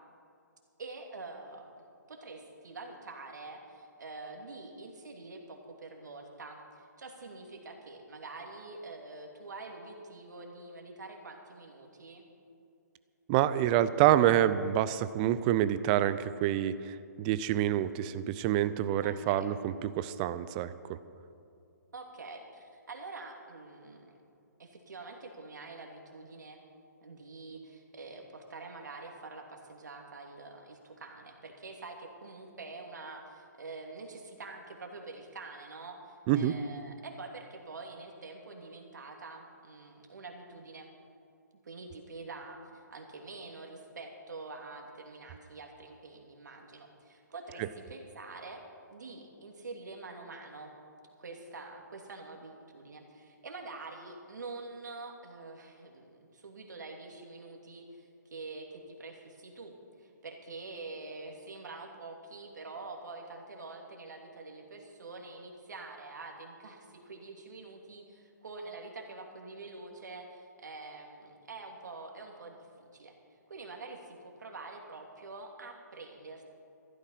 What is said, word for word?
e uh, potresti valutare Uh, di inserire poco per volta. Ciò significa che magari uh, tu hai l'obiettivo di meditare quanti minuti? Ma in realtà a me basta comunque meditare anche quei dieci minuti, semplicemente vorrei Ok. farlo con più costanza, ecco. Okay, allora, mhmm, effettivamente come hai l'abitudine di, ehm, portare magari a fare la passeggiata il il tuo cane, perché sai che comunque è una, ehm, necessità anche proprio per il cane, no, Mh-mh. ehm, e poi perché poi nel tempo è diventata, mhmm, un'abitudine, quindi ti pesa anche meno rispetto a determinati altri impegni, immagino. Sì. Potresti pensare di inserire mano a mano questa, questa nuova abitudine e magari non eh, subito dai dieci minuti che, che ti prefissi tu, perché sembrano pochi, però poi tante volte nella vita delle persone iniziare a dedicarsi quei dieci minuti con la vita che va così veloce ehm, è un po', è un po' difficile. Quindi magari si può provare proprio a prendersi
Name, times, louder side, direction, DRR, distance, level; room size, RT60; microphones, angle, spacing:
voice 1, 0.8-1.7 2.1-12.2 19.0-19.5 21.9-24.2 24.6-26.6 27.0-40.9 41.6-48.6 48.9-50.7 51.2-72.6 72.9-73.2 73.5-76.4, right 3 dB, 70° right, 2 dB, 2.8 m, -46 dB
voice 2, 13.3-20.7 36.3-36.5, right 12 dB, 30° right, 14 dB, 0.6 m, -27 dB
15.0 x 13.0 x 5.8 m, 2.6 s
figure-of-eight pair, 135°, 10 cm